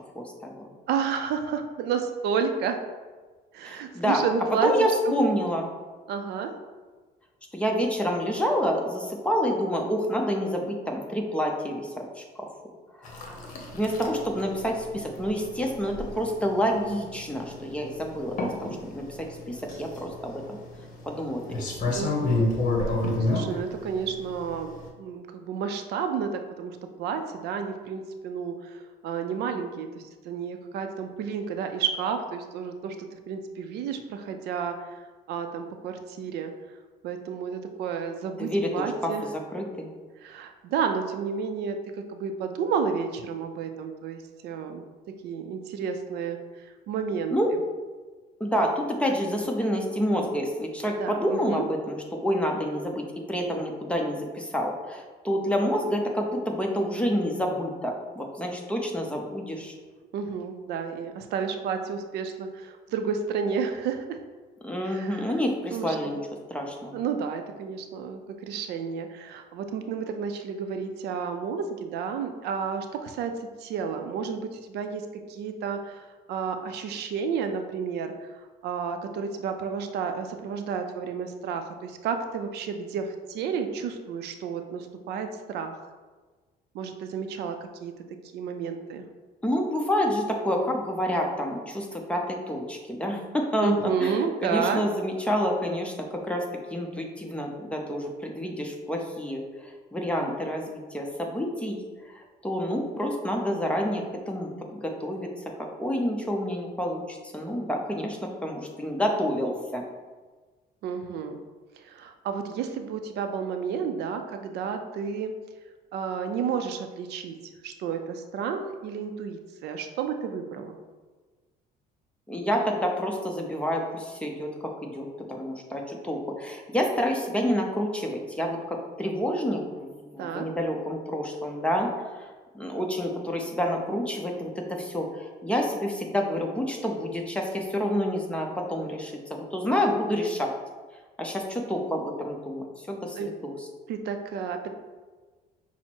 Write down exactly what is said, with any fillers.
хостела. Настолько? Слушай, Да, ну а потом я классика. вспомнила Ага. что я вечером лежала, засыпала и думаю: "Ох, надо не забыть, там три платья висят в шкафу". Вместо того, чтобы написать список, ну, естественно, это просто логично, что я их забыла. Вместо того, чтобы написать список, я просто об этом подумала перед сном. Espresso being poured over the Слушай, ну milk. это, конечно, м, как бы масштабно так, потому что платья, да, они, в принципе, ну, а, не маленькие, то есть это не какая-то там пылинка, да, и шкаф, то есть тоже то, что ты, в принципе, видишь, проходя, а, там по квартире. Поэтому это такое забыть Двери-то у шкафа платье. закрыты. Да, но тем не менее ты как бы и подумала вечером об этом, то есть, э, такие интересные моменты. Ну да, тут опять же из особенностей мозга. Если человек Да, подумал об мгм. этом, что: "Ой, надо не забыть", и при этом никуда не записал, то для мозга это как будто бы это уже не забыто. Вот значит, точно забудешь. Мгм. Да, и оставишь платье успешно в другой стране. Мгм. Мне их прислали, Слушай, ничего страшного. ну да, это, конечно, как решение. Вот мы, ну, мы так начали говорить о мозге, да. А что касается тела, может быть, у тебя есть какие-то, а, ощущения, например, а, которые тебя провожда э, сопровождают во время страха? То есть как ты вообще, где в теле чувствуешь, что вот наступает страх? Может, ты замечала какие-то такие моменты? Ну, бывает же такое, как говорят там, чувство пятой точки, да. Мгм. Так. Конечно, замечала, конечно, как раз таки интуитивно, когда ты уже предвидишь плохие варианты развития событий, то, ну, просто надо заранее к этому подготовиться. Какое ничего у меня не получится. Ну да, конечно, потому что не готовился. Мгм. А вот если бы у тебя был момент, да, когда ты, а, не можешь отличить, что это страх или интуиция, что бы ты выбрала? И я тогда просто забиваю, пусть все идет как идет, потому что, а чё толку? Я стараюсь себя не накручивать. Я вот как тревожник в в Так. недалеком прошлом, да, м, очень, который себя накручивает, и вот это все. Я себе всегда говорю: "Будь что будет, сейчас я все равно не знаю, потом решится. Вот узнаю, буду решать. А сейчас что толку об этом думать? Все, до То есть свидос". ты так, а, опять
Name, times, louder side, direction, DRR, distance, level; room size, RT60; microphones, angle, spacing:
voice 1, 0.1-0.7 3.6-4.2 4.6-5.6 7.5-12.5 13.0-13.4 13.7-20.6 21.0-22.0 38.4-39.1 39.5-39.9 47.3-47.5 48.4-52.0 52.2-53.0 53.3-59.7 64.6-66.2 66.5-67.0 89.4-93.7 94.0-94.1 94.4-101.8 102.1-102.2 102.4-105.3 105.8-109.8 122.3-131.9 132.2-140.5 141.2-143.5, equal, 5° left, 1 dB, 0.7 m, -28 dB
voice 2, 0.9-2.8 3.5-4.9 5.2-5.4 6.1-6.5 21.9-22.5 23.2-24.7 25.0-36.5 37.0-39.2 39.6-39.7 40.2-41.8 42.1-44.8 45.2-47.6 51.0-51.7 60.1-64.2 64.8-65.2 65.7-66.1 66.9-75.0 75.3-78.3 78.6-85.8 86.7-87.9 88.3-89.0 93.6-94.8 110.8-111.4 111.8-115.3 115.9-117.4 117.6-120.8 130.2-130.5 143.2-143.3 143.9-144.7, right 6 dB, 80° right, 6 dB, 0.5 m, -31 dB
sound 1, 13.0-24.9, left 2 dB, 50° left, 0.9 m, -31 dB
5.7 x 2.1 x 4.3 m, 1.3 s
cardioid pair, 110°, 17 cm